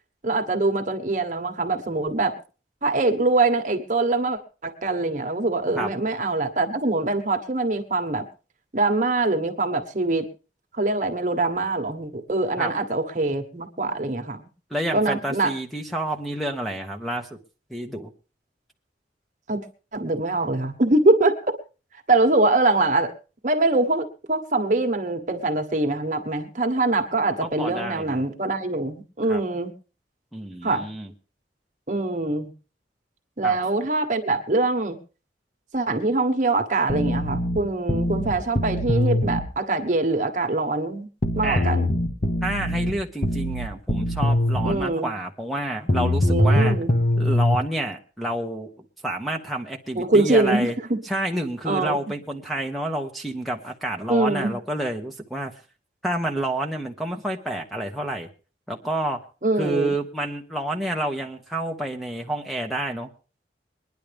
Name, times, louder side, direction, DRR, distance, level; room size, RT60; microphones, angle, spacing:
voice 1, 0.2-2.3 2.8-8.2 8.7-10.3 10.8-14.4 14.9-15.5 19.5-19.7 19.9-21.6 22.1-23.1 23.4-29.7 30.6-30.8 31.9-32.5 33.4-35.0 35.7-41.1 41.3-41.9 44.6-45.1 46.2-46.9 49.9-51.0 51.6-52.0 54.1-54.6 59.4-59.9, right 2 dB, 45° right, 5 dB, 1.3 m, -23 dB
voice 2, 14.7-17.4 17.7-18.1 27.4-28.2 29.3-29.4 30.3-31.1 33.4-33.6 41.4-41.7 42.4-46.8 47.2-48.7 49.0-50.8 51.0-55.5 56.0-58.3 58.7-59.2 59.6-63.1, right 1 dB, ahead, 4 dB, 1.0 m, -29 dB
sound 1, 36.9-39.5 41.2-44.8 45.9-47.6, left 1 dB, 45° left, 1.2 m, -23 dB
22.0 x 10.5 x 3.5 m, 0.35 s
head